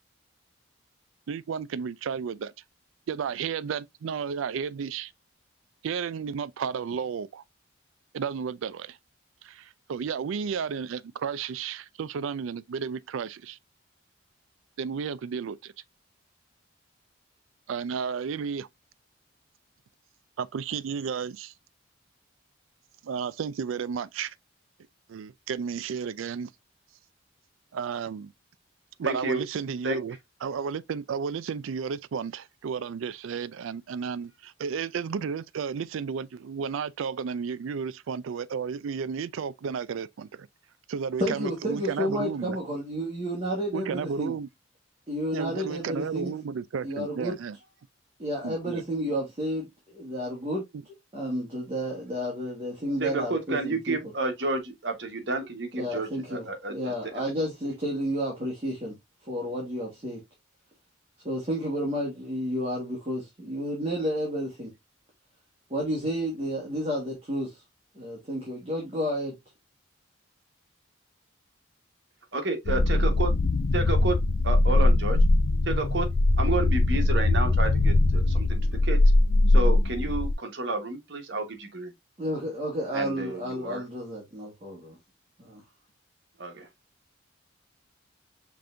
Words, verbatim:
Which one can we charge with that? Yes, I hear that. No, I hear this. Hearing is not part of law. It doesn't work that way. So yeah, we are in a crisis. South Sudan is in a very big crisis. Then we have to deal with it. And I really appreciate you guys. Uh, thank you very much. Get me here again. Um, but thank I will you. listen to you. I, I will listen. I will listen to your response to what I'm just said, and and then it, it's good to uh, listen to what you, when I talk, and then you, you respond to it, or you, when you talk, then I can respond to it, so that we thank can you, we, we can so have much, a room. Chemical. You you narrated we can have a room. You yeah, narrated we can have a room with discussion. You are good. Yeah, yeah. yeah, everything you have said, they are good. And the the the thing that Coach, can you give uh, George after you done? Can you give yeah, George? Thank you. Uh, uh, yeah, uh, I just telling you appreciation for what you have said. So thank you very much. You are because you nail everything. What you say, the, these are the truths. Uh, thank you, George. Go ahead. Okay, uh, take a quote. Take a quote. Uh, hold on, George. Take a quote. I'm going to be busy right now, trying to get uh, something to the kids. So can you control our room, please? I'll give you green. Okay, okay, I'll, uh, I'll, I'll do that, no problem. Uh. Okay.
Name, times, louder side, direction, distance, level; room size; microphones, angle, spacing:
voice 1, 1.3-2.5 3.1-5.1 5.8-7.4 8.1-9.0 9.4-13.6 14.8-15.7 17.7-18.7 20.4-21.5 23.0-24.3 25.1-26.5 27.7-28.3 29.0-40.5 40.9-42.6 43.7-44.5 45.3-47.6 48.4-48.8, right 6 dB, 80° right, 0.4 m, -33 dB
voice 2, 29.0-29.4 29.8-30.0 53.0-56.9 72.3-73.3 73.7-74.2 74.4-75.2 75.6-76.1 76.4-79.0 79.5-81.9 82.9-83.8 86.4-86.7, right 3 dB, 60° right, 1.2 m, -30 dB
voice 3, 41.2-44.3 45.1-46.3 46.8-47.3 48.2-50.6 51.1-54.1 55.8-58.9 59.3-60.2 61.2-64.7 65.7-67.6 67.9-69.3 82.2-84.9 85.4-85.6, equal, 30° right, 1.4 m, -31 dB
sound 1, 72.7-80.3, left 2 dB, 45° left, 0.4 m, -21 dB
5.2 x 3.4 x 2.5 m
head